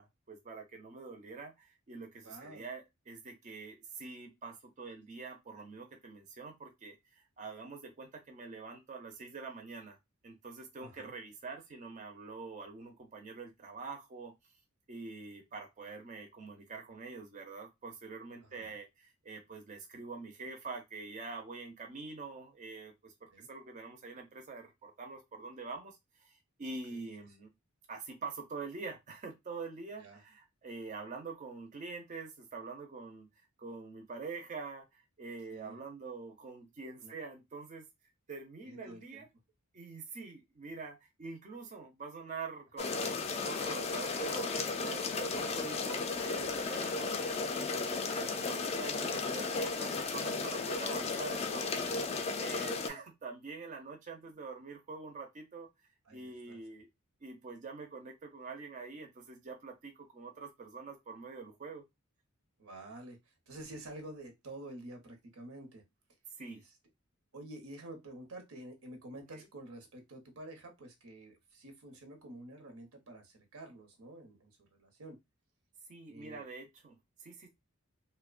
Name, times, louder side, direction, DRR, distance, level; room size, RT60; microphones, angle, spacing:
voice 1, 0.0-10.0 10.2-14.3 14.9-27.5 27.9-37.9 38.3-39.3 39.7-51.9 52.4-55.7 56.1-56.9 57.2-61.8 66.4-66.6 69.3-69.5 75.9-77.5, right 4 dB, 35° right, 4 dB, 0.5 m, -45 dB
voice 2, 2.2-2.6 10.8-11.1 18.4-18.8 23.3-23.5 26.9-27.0 30.0-30.2 35.5-35.8 37.0-37.1 38.6-39.2 42.8-42.9 48.0-48.4 52.7-53.0 56.1-56.6 62.6-63.2 63.5-65.8 66.5-66.6 67.3-75.2 76.1-76.5, right 1 dB, 85° right, 4 dB, 0.8 m, -49 dB
sound 1, 42.8-52.9, left 4 dB, 30° left, 0.3 m, -34 dB
2.7 x 2.1 x 2.3 m, 0.20 s
head